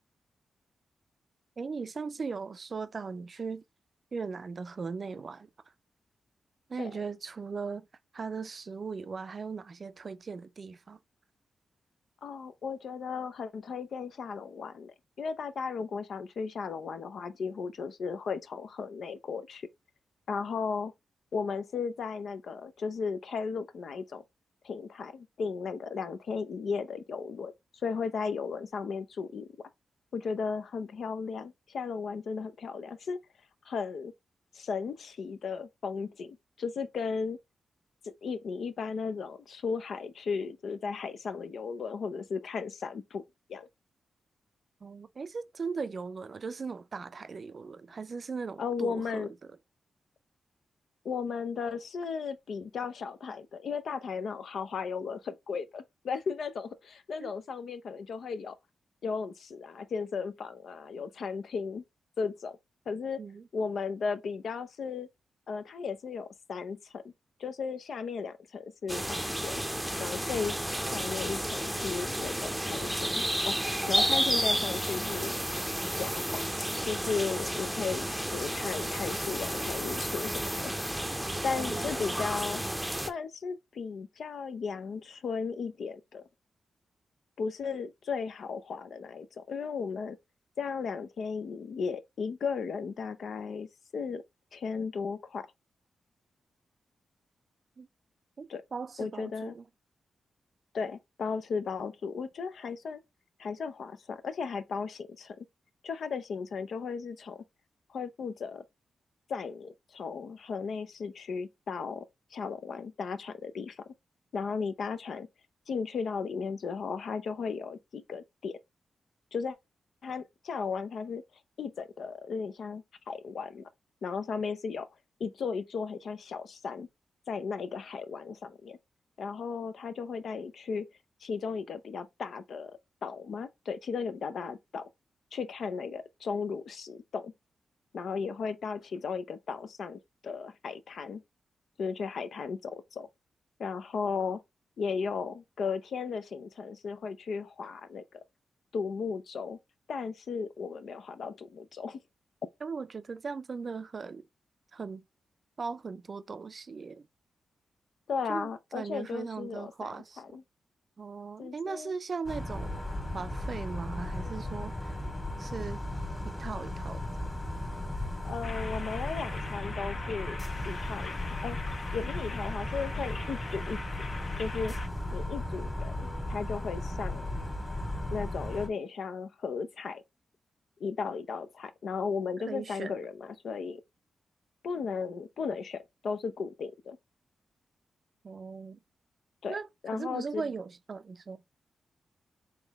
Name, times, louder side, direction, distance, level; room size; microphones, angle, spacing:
voice 1, 1.6-3.6 4.1-5.5 6.7-7.9 8.1-11.0 44.8-49.3 57.2-57.3 63.2-63.4 81.6-82.1 97.8-97.9 98.4-99.6 152.6-154.2 154.7-155.0 155.6-157.0 158.3-160.2 161.0-162.8 163.1-164.8 165.4-165.8 166.2-167.0 182.5-183.0 188.2-188.8 189.5-191.4, right 5 dB, 50° right, 0.4 m, -38 dB
voice 2, 12.2-19.7 20.3-20.9 21.3-24.2 24.6-27.5 27.8-29.5 30.1-33.2 33.7-34.1 34.5-37.4 38.0-43.2 43.5-43.7 48.6-49.3 51.0-58.6 59.0-61.8 62.2-62.6 62.9-63.2 63.5-65.1 65.5-67.1 67.4-69.6 70.0-70.6 70.8-75.3 76.0-76.4 76.8-80.7 81.4-82.6 83.0-86.2 87.4-90.2 90.6-94.2 94.5-95.5 98.5-98.6 99.0-99.5 100.7-103.0 103.4-105.4 105.8-107.4 107.9-108.6 109.3-112.1 112.3-113.8 114.3-115.3 115.7-118.6 119.3-119.6 120.0-121.2 121.6-123.7 124.0-124.9 125.2-126.9 127.3-128.8 129.2-130.9 131.2-134.9 135.3-137.3 137.9-141.2 141.8-143.1 143.6-144.4 144.8-148.2 148.7-149.6 149.9-152.0 158.1-160.4 161.4-161.9 168.2-170.4 170.7-171.6 171.9-173.8 174.4-174.7 175.1-177.2 178.1-180.0 180.8-183.8 184.6-187.0 189.4-189.6 189.8-190.5, left 5 dB, 75° left, 0.5 m, -35 dB
sound 1, 68.9-83.1, right 1 dB, 5° right, 0.6 m, -31 dB
sound 2, 162.3-178.7, left 1 dB, 25° left, 1.7 m, -36 dB
sound 3, 168.4-174.9, left 3 dB, 55° left, 0.9 m, -43 dB
3.7 x 3.1 x 3.4 m
cardioid pair, 60°, 0 cm